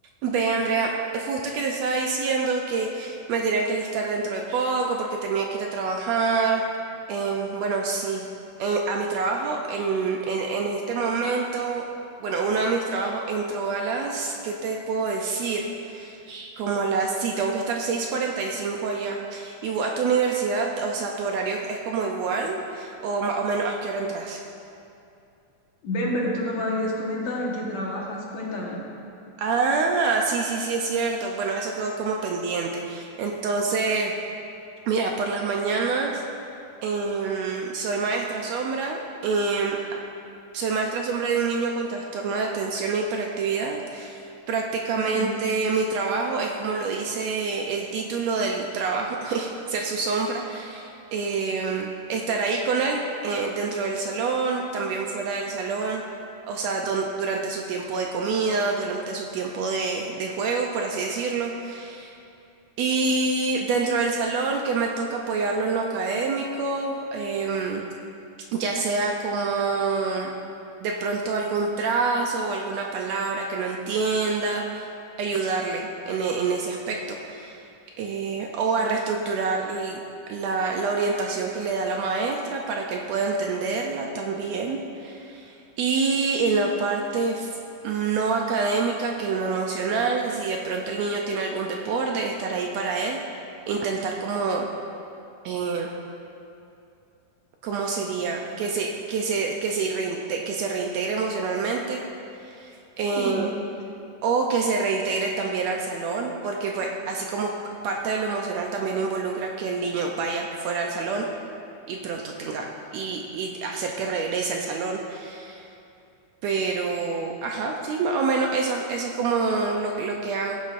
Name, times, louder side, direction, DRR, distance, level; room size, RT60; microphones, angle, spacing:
voice 1, 0.2-6.6 7.1-8.3 8.6-11.8 12.2-24.4 29.4-34.1 34.9-36.2 36.8-39.8 40.5-44.2 44.5-56.0 56.5-62.1 62.8-67.8 68.5-70.3 70.8-74.9 75.2-77.6 78.0-80.0 80.3-87.5 87.8-93.2 93.7-94.7 95.4-95.9 97.6-102.0 102.4-103.5 104.2-107.5 107.8-111.3 111.9-112.7 112.9-115.7 116.4-120.6, right 4 dB, 80° right, 1 dB, 1.5 m, -26 dB
voice 2, 25.8-28.8 45.1-45.4 103.1-103.5, left 1 dB, 60° left, -3 dB, 2.5 m, -28 dB
16.0 x 9.3 x 2.5 m, 2.6 s
omnidirectional pair, 3.8 m